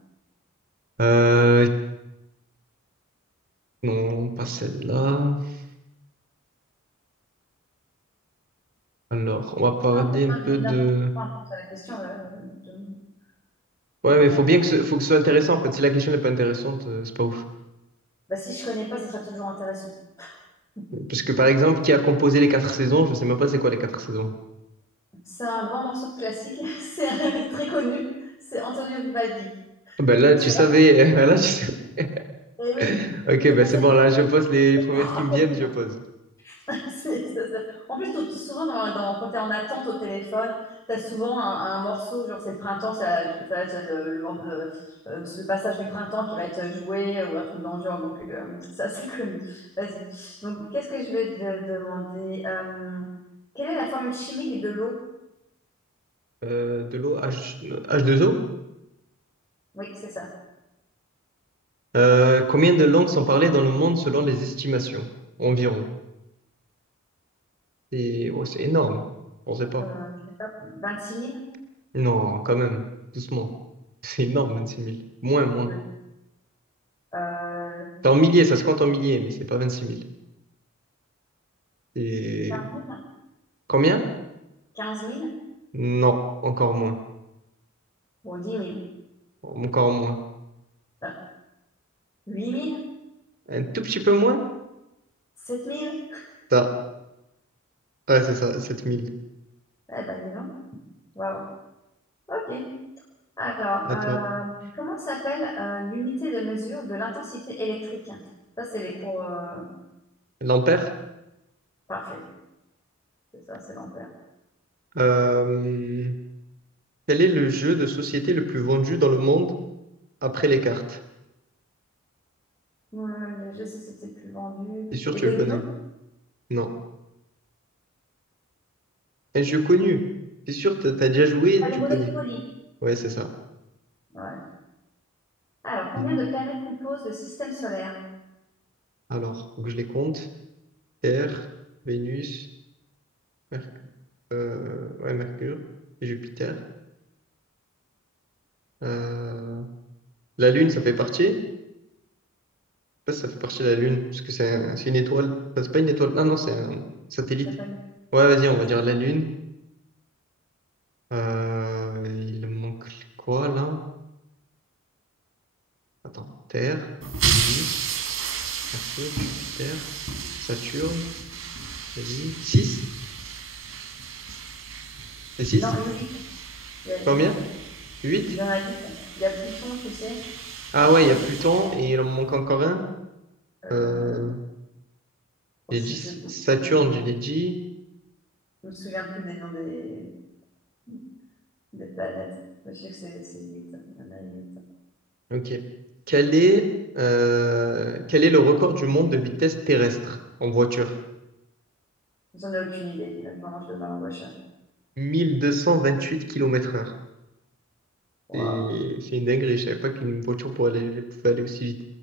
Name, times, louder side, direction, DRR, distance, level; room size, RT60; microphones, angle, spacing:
voice 1, 1.0-1.7 3.8-5.4 9.1-11.1 14.0-17.4 20.9-24.3 30.0-31.7 32.0-32.1 32.8-35.9 56.4-58.3 61.9-65.1 65.4-65.8 67.9-69.0 69.5-69.8 71.9-72.8 73.1-73.5 74.0-75.0 75.2-75.7 78.0-80.0 81.9-82.7 83.7-84.0 85.7-87.0 89.4-90.2 93.5-94.4 96.5-96.7 98.1-99.1 104.1-104.2 110.4-110.9 114.9-116.1 117.1-119.5 120.2-121.0 124.9-125.6 126.5-126.7 129.3-130.0 130.5-132.1 132.8-133.3 136.0-136.1 139.1-140.3 141.0-141.4 141.8-142.4 143.5-143.6 144.3-145.6 146.0-146.5 148.8-149.7 150.4-151.4 153.1-156.8 157.1-157.5 158.1-159.3 161.1-163.0 163.3-163.8 166.1-166.8 167.2-167.8 169.0-169.3 169.6-169.8 170.4-171.1 172.0-172.8 175.4-175.6 177.1-177.3 178.0-178.3 180.7-182.8 183.7-184.4 185.7-187.6 195.3-195.6 196.1-196.6 196.9-200.9 205.0-206.9 208.3-211.7, right 2 dB, 45° right, 9 dB, 3.2 m, -21 dB
voice 2, 9.9-10.7 11.2-13.0 14.1-14.6 18.3-20.4 20.8-20.9 25.2-29.5 29.9-30.0 30.4-30.7 32.6-33.0 33.2-33.8 34.9-35.7 36.4-40.6 40.9-53.1 53.5-55.0 59.7-60.3 69.8-70.1 70.4-71.4 75.6-75.8 77.1-77.9 82.5-83.0 84.7-85.3 88.2-88.8 91.0-91.1 92.3-92.9 95.4-96.3 99.9-100.5 101.2-101.4 102.3-102.7 103.4-108.2 108.6-109.7 111.9-112.2 113.3-114.1 122.9-125.6 131.6-132.4 134.1-134.4 135.6-138.1 157.5-157.7 158.5-158.6 175.6-176.0 176.8-177.3 178.2-180.2 180.8-181.3 183.6-184.2 185.7-186.2 186.6-187.0 188.6-190.1 190.9-191.0 191.7-192.3 192.6-194.5 202.3-204.3 208.3-208.6, left 1 dB, 15° left, -3 dB, 5.9 m, -31 dB
sound 1, 167.0-182.4, right 6 dB, 70° right, 4.3 m, -32 dB
29.5 x 21.0 x 7.9 m, 0.90 s
head